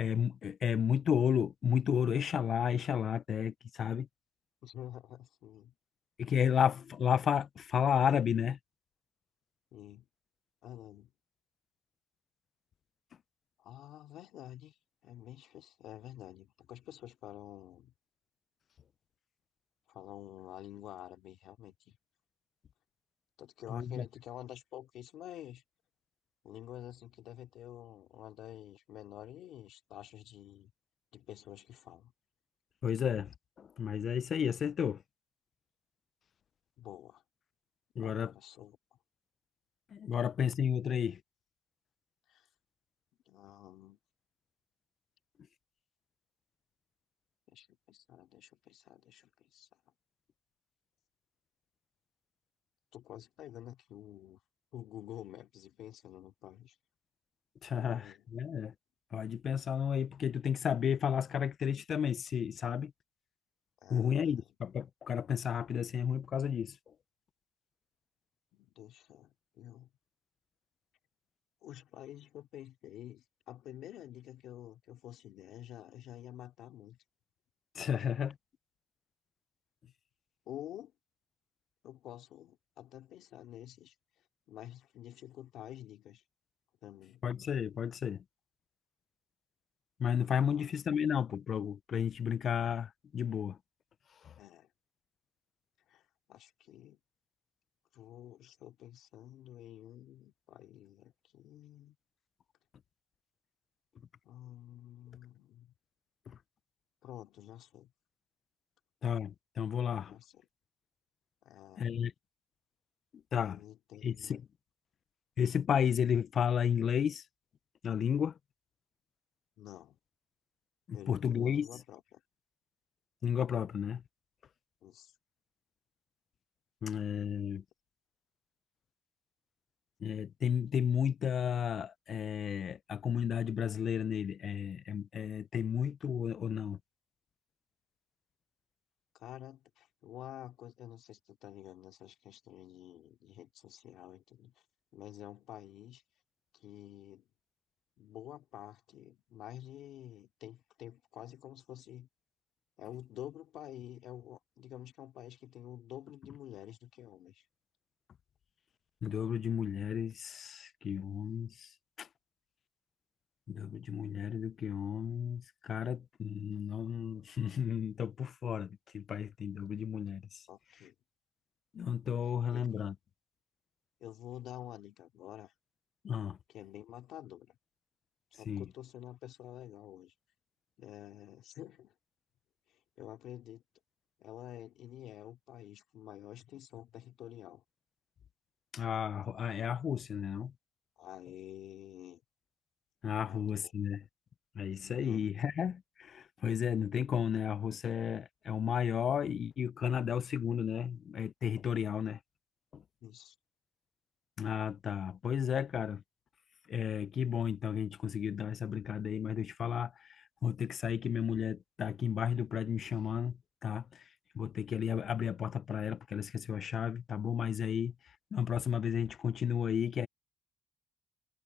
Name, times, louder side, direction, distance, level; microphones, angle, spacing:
voice 1, 0.0-4.1 6.2-8.6 23.7-24.1 32.8-35.0 38.0-38.3 39.9-41.2 57.6-58.7 59.1-62.9 63.9-66.8 77.7-78.3 87.2-88.2 90.0-93.6 94.2-94.3 106.3-106.4 109.0-110.2 111.8-112.1 113.3-113.6 114.0-114.4 115.4-117.2 117.8-118.3 120.9-121.7 123.2-124.0 126.8-127.6 130.0-136.8 159.0-161.7 162.0-162.1 163.5-170.4 171.7-172.9 176.0-176.4 178.5-178.7 188.7-190.5 193.0-194.0 194.6-202.2 202.7-202.8 204.4-206.0 206.7-214.0 214.3-217.9 218.3-220.1, left 8 dB, 60° left, 0.5 m, -33 dB
voice 2, 4.6-5.7 9.7-10.1 10.6-11.1 13.6-14.7 15.0-17.9 19.9-22.0 23.4-25.6 26.4-30.7 31.1-32.1 36.8-37.2 38.0-39.0 42.3-42.5 43.3-44.0 47.5-49.7 52.9-54.4 54.7-56.8 57.7-58.2 63.8-64.4 68.5-69.9 71.6-77.0 77.9-78.2 79.8-79.9 80.5-80.9 81.8-83.9 84.5-86.2 86.8-87.2 90.5-90.8 94.4-94.7 95.9-96.0 96.3-97.0 97.9-102.0 104.2-105.7 107.0-107.9 110.1-110.4 111.4-111.9 113.4-114.4 119.6-120.0 120.9-122.2 124.8-125.1 139.1-144.5 144.9-146.0 146.5-147.3 148.0-152.1 152.8-157.4 170.5-170.9 172.5-172.9 174.0-175.5 176.5-177.6 178.4-180.1 180.8-181.9 183.0-183.6 184.2-187.6 191.0-192.2 193.2-193.7 194.8-195.3 203.0-203.3, left 12 dB, 85° left, 3.1 m, -49 dB
cardioid pair, 90°, 0 cm